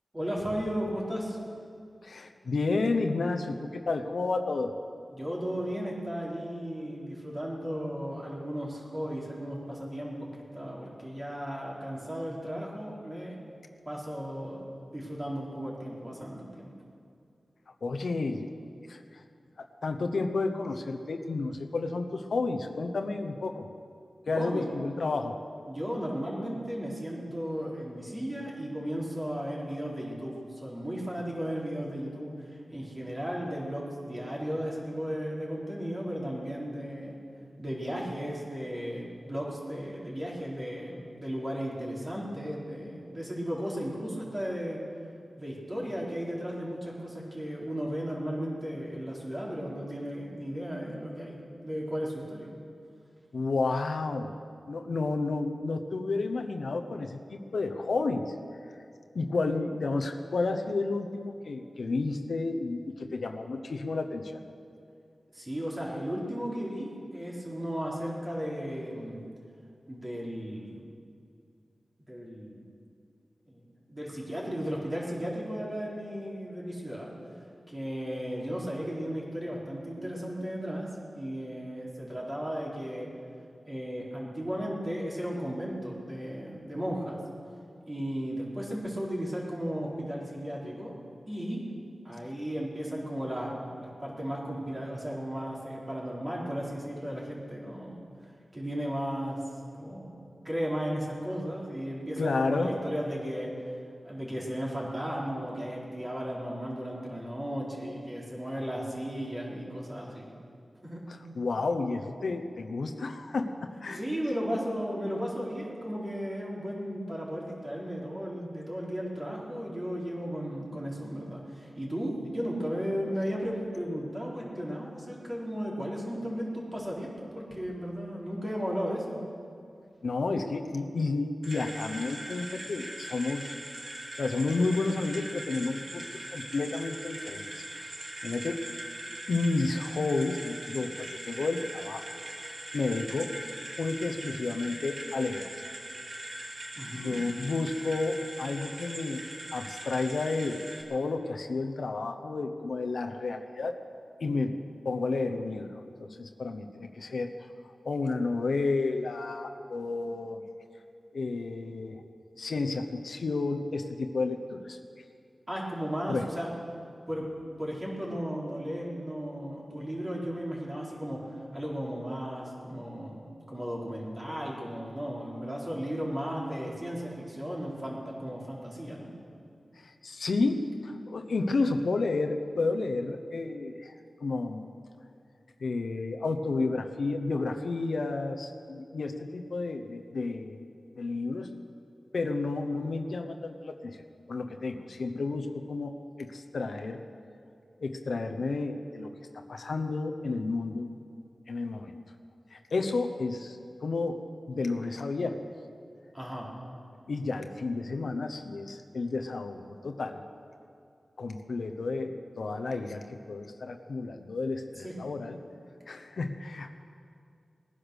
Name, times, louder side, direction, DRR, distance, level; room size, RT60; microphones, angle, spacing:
voice 1, 0.1-1.4 5.1-10.1 10.5-13.4 13.9-14.6 14.9-16.7 24.3-24.6 25.7-37.1 37.6-44.8 45.4-52.5 65.3-69.2 69.9-70.9 72.1-72.7 73.5-77.1 77.7-80.9 81.1-83.1 83.7-87.2 87.9-90.9 91.3-91.6 92.0-98.0 98.5-99.4 99.8-100.1 100.4-103.5 104.0-110.2 110.8-111.1 113.7-127.1 127.3-129.2 146.8-147.2 165.5-166.5 167.1-167.3 167.6-179.1 202.7-202.8 206.1-206.5 214.7-215.0, equal, 25° right, -4 dB, 4.1 m, -35 dB
voice 2, 2.0-4.7 17.8-18.5 18.9-19.2 19.6-23.7 24.3-25.4 53.3-54.3 54.7-58.3 59.1-64.4 102.2-102.7 111.1-114.0 130.0-133.6 134.2-137.9 138.2-138.7 139.3-142.1 142.7-143.3 143.8-145.5 146.9-149.2 149.5-150.6 150.9-153.7 154.2-154.6 154.8-155.7 156.0-160.4 161.1-162.0 162.4-164.8 166.1-166.2 179.8-183.9 184.2-184.7 185.6-190.6 190.9-191.5 192.1-194.0 194.3-197.0 197.8-199.1 199.5-200.9 201.5-202.0 202.5-204.2 204.5-205.4 207.1-210.2 211.2-215.4 215.9-216.8, left 3 dB, 85° left, 5 dB, 0.9 m, -31 dB
sound 1, 131.4-150.8, right 1 dB, 55° right, 2.2 m, -41 dB
19.5 x 10.0 x 6.5 m, 2.4 s
wide cardioid pair, 70°, 0 cm